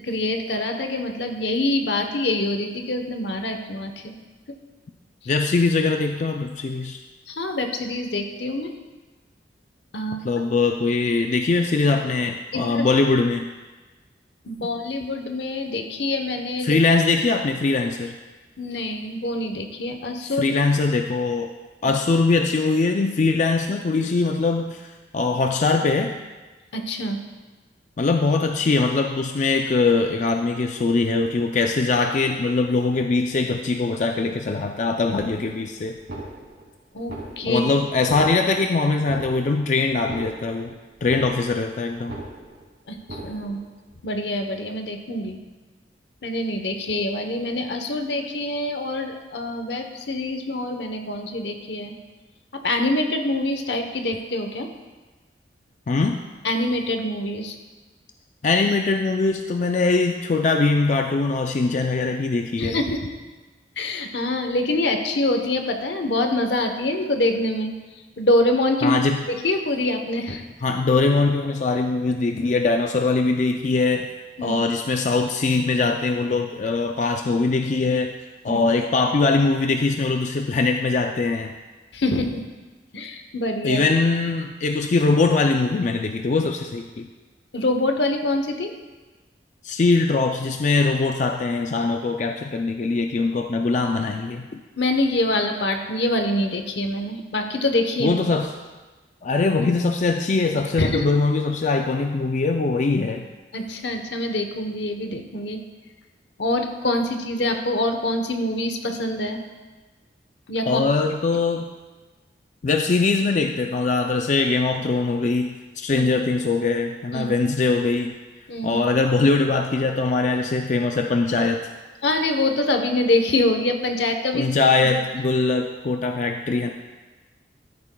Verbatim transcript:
Create करा था कि मतलब यही बात ही यही हो रही थी कि उसने मारा क्यों आखिर। वेब सीरीज वगैरह देखते हो आप? Web series? हाँ वेब सीरीज देखती हूँ मैं। मतलब कोई देखी वेब सीरीज आपने बॉलीवुड में? बॉलीवुड में देखी है मैंने। फ्रीलांस देखी है आपने? फ्रीलांसर? नहीं वो नहीं देखी है। असुर? फ्रीलांसर देखो, असुर भी अच्छी मूवी है। फ्रीलांस ना थोड़ी सी मतलब हॉटस्टार पे है। अच्छा। मतलब बहुत अच्छी है। मतलब उसमें एक एक आदमी की स्टोरी है कि वो कैसे जाके मतलब लोगों के बीच से एक बच्ची को बचा के लेके चला आता है आतंकवादियों के बीच से। ओके। मतलब ऐसा नहीं रहता कि एक नॉर्मल सा रहता है, वो एकदम ट्रेंड आदमी रहता है, वो ट्रेंड ऑफिसर रहता है एकदम। अच्छा बढ़िया है, बढ़िया, मैं देखूंगी। मैंने नहीं देखी है ये वाली। मैंने असुर देखी है और वेब सीरीज में और मैंने कौन सी देखी है। आप एनिमेटेड मूवीज टाइप की देखते हो क्या? हम्म एनिमेटेड मूवीज? एनिमेटेड मूवीज तो मैंने यही छोटा भीम कार्टून और शिनचैन वगैरह की देखी है। हाँ लेकिन ये अच्छी होती है, पता है, बहुत मजा आती है इनको देखने में। डोरेमोन की हाँ जब देखी है पूरी आपने? हाँ डोरेमोन की मैंने सारी मूवीज देखी है, डायनासोर वाली भी देखी है, और जिसमें साउथ सी में जाते हैं वो लोग पास मूवी देखी है, और एक पापी वाली मूवी देखी जिसमें वो लोग दूसरे प्लेनेट में जाते हैं। इवन एक उसकी रोबोट वाली मूवी मैंने देखी थी, वो सबसे सही थी। रोबोट वाली कौन सी थी? स्टील ड्रॉप्स, जिसमें रोबोट्स आते हैं इंसानों को कैप्चर करने के लिए कि उनको अपना गुलाम बनाएंगे। मैंने ये वाला पार्ट, ये वाली नहीं देखी है मैंने, बाकी तो देखी है। वो तो सब, अरे वही तो सबसे अच्छी है, सबसे मतलब डोरेमोन की सबसे आइकॉनिक मूवी है वो, वही है। अच्छा अच्छा, मैं देखूंगी, ये भी देखूंगी। और कौन सी चीजें आपको, और कौन सी मूवीज पसंद है? या और तो वेब सीरीज में देखते हैं ज़्यादातर से गेम ऑफ थ्रोन हो गई, स्ट्रेंजर थिंग्स हो गए, है ना, वेंसडे हो गई। और अगर बॉलीवुड की बात की जाए तो हमारे यहाँ जैसे फेमस है पंचायत। हाँ नहीं वो तो सभी ने देखी होगी, अब पंचायत का भी। पंचायत, गुल्लक, कोटा फैक्ट्री है।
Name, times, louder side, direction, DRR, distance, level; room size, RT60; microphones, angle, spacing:
voice 1, 0.0-4.1 4.5-4.6 7.3-8.7 9.9-10.2 12.5-12.9 14.4-16.8 18.6-20.5 26.7-27.2 36.9-37.7 42.9-43.6 44.0-45.4 46.2-52.0 52.5-54.7 56.4-57.6 62.6-63.0 63.8-67.7 68.2-68.9 69.3-70.4 74.4-74.6 78.5-78.6 81.9-82.4 82.9-83.8 87.5-88.7 94.8-98.1 100.8-101.0 103.5-105.6 106.4-109.4 110.5-110.8 115.9-116.0 117.1-117.3 118.5-118.8 122.0-124.5 124.8-124.9, left 1 dB, 75° left, 5 dB, 0.9 m, -25 dB
voice 2, 5.3-7.0 10.2-13.5 16.6-18.1 20.2-21.5 21.8-26.1 28.0-36.0 37.5-42.2 55.9-56.2 58.4-62.8 68.8-69.2 70.6-74.1 74.4-78.1 78.4-81.5 83.6-87.1 89.6-94.6 98.0-98.5 99.2-103.3 110.7-111.7 112.6-118.1 118.6-121.7 124.3-126.7, left 3 dB, 40° left, 4 dB, 0.4 m, -22 dB
sound 1, 35.1-35.7 36.0-36.7 37.0-37.7 38.0-38.7 39.0-39.7 40.0-40.7 41.0-41.7 42.0-42.7 43.0-43.7, right 1 dB, 70° right, 2.3 m, -37 dB
14.0 x 8.7 x 2.3 m, 1.3 s
head